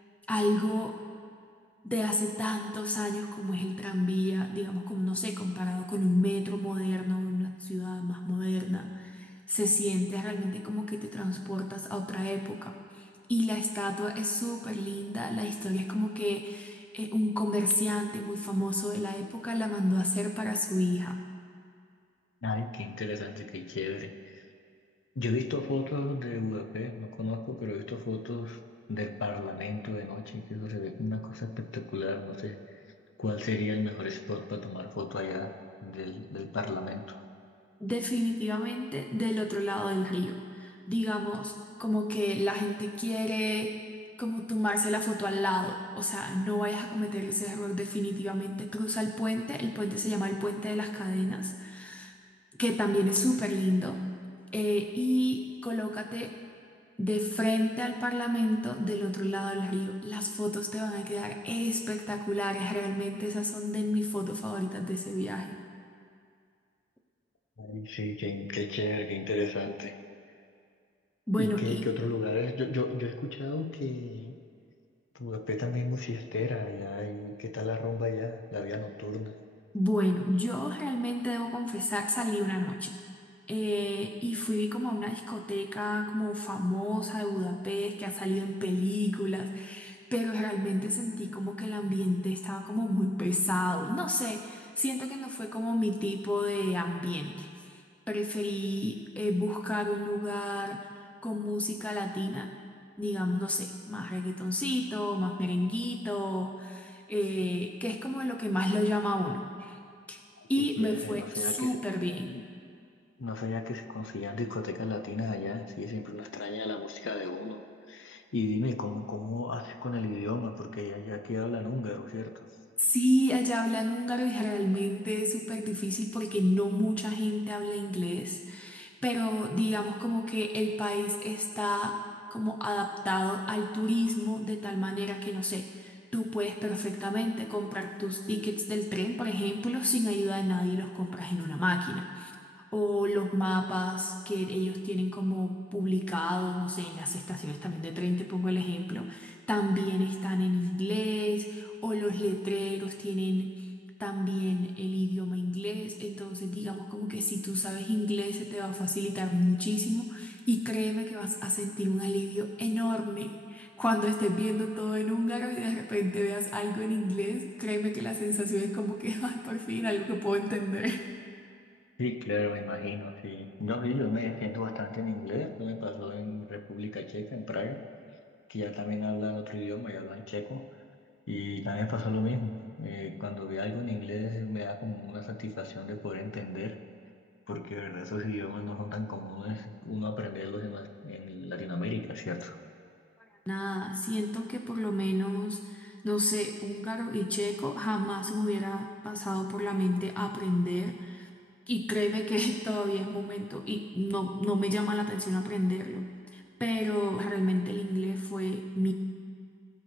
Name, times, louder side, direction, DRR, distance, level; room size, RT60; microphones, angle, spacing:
voice 1, 0.3-0.9 1.8-21.2 37.8-41.5 41.8-43.7 44.2-52.1 52.6-54.0 54.5-56.3 57.0-65.6 71.3-71.8 79.7-82.9 83.5-97.5 98.1-100.9 101.2-102.5 103.0-109.8 110.1-110.2 110.5-112.3 122.8-132.0 132.3-142.3 142.7-153.7 154.0-171.0 193.5-201.3 201.7-206.0 206.3-208.9, left 1 dB, 5° left, 4 dB, 0.6 m, -30 dB
voice 2, 22.4-24.3 25.2-28.6 28.9-32.6 33.2-37.2 67.6-70.0 71.4-74.4 75.1-79.4 110.4-111.8 112.3-112.4 113.2-117.6 117.9-122.5 172.0-177.9 178.5-180.7 181.3-186.8 187.5-192.6, left 3 dB, 85° left, 8 dB, 0.6 m, -34 dB
19.5 x 7.8 x 3.3 m, 2.3 s
head